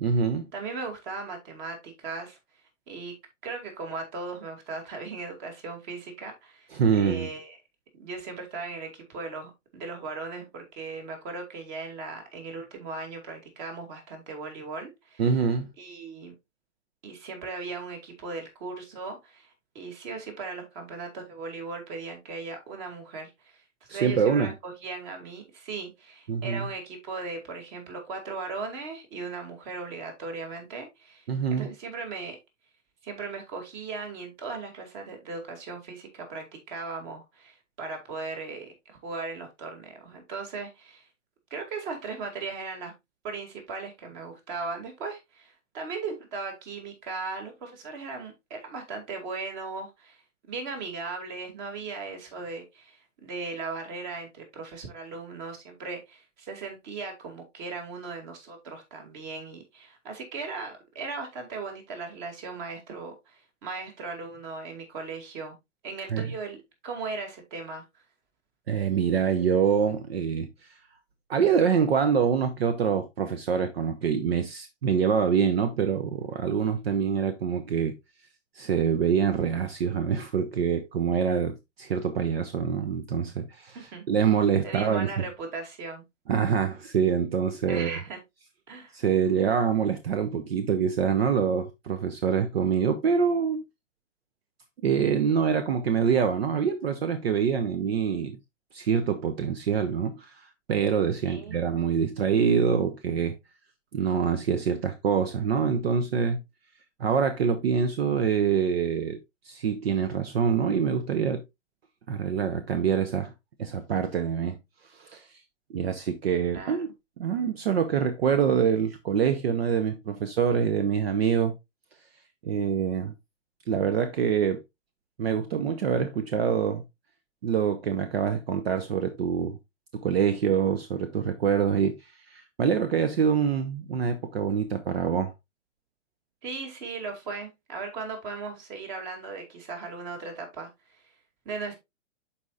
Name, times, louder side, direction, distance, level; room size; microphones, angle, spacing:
voice 1, 0.0-0.5 6.7-7.3 15.2-15.7 23.9-24.5 26.3-26.7 31.3-31.7 66.1-66.3 68.7-70.8 71.3-77.9 78.5-85.2 86.3-88.0 88.9-93.6 94.8-98.4 98.7-103.4 103.9-106.4 107.0-109.2 109.4-111.4 112.1-113.3 113.6-114.6 114.9-115.3 115.7-116.9 117.2-121.5 122.4-123.1 123.7-124.6 125.2-126.8 127.4-129.6 129.9-135.3, right 7 dB, 55° right, 0.8 m, -25 dB
voice 2, 0.5-2.4 2.9-3.1 3.4-6.7 7.0-7.6 7.9-15.2 15.8-16.3 17.0-31.3 31.5-32.4 33.0-41.1 41.5-42.9 43.2-50.2 50.5-65.6 65.8-66.6 66.8-67.8 83.7-84.0 84.6-86.0 87.7-88.2 88.7-89.0 101.3-101.6 116.5-116.9 136.4-140.7 141.5-141.8, right 4 dB, 35° right, 2.3 m, -38 dB
11.5 x 4.2 x 2.4 m
figure-of-eight pair, 120°, 38 cm